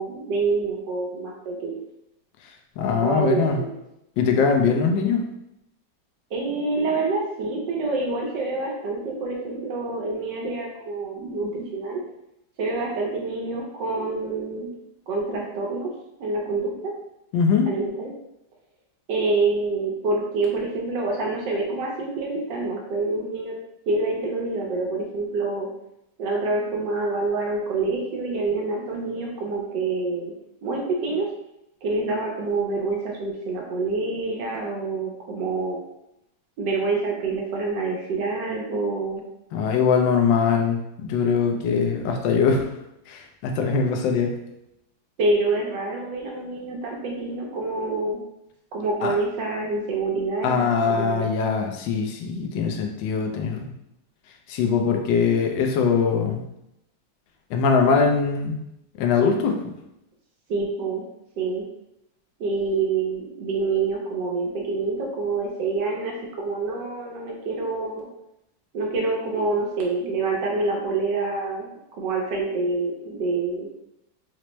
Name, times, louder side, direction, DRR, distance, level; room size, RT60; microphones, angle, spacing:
voice 1, 0.0-1.8 3.0-3.7 6.3-12.0 12.6-14.8 15.1-15.9 16.2-16.9 17.6-18.1 19.1-23.6 23.9-25.7 26.2-30.3 30.6-31.3 31.8-35.9 36.6-39.2 45.2-48.2 48.7-51.3 60.5-61.0 61.4-61.6 62.4-68.1 68.7-73.7, right 3 dB, 70° right, -1 dB, 1.2 m, -27 dB
voice 2, 2.8-3.6 4.2-5.2 17.3-17.7 39.5-42.7 43.1-44.3 49.0-49.2 50.4-53.7 54.5-56.4 57.5-58.6 59.0-59.5, left 5 dB, 75° left, 2 dB, 1.2 m, -22 dB
4.4 x 2.1 x 2.9 m, 0.84 s
omnidirectional pair, 2.2 m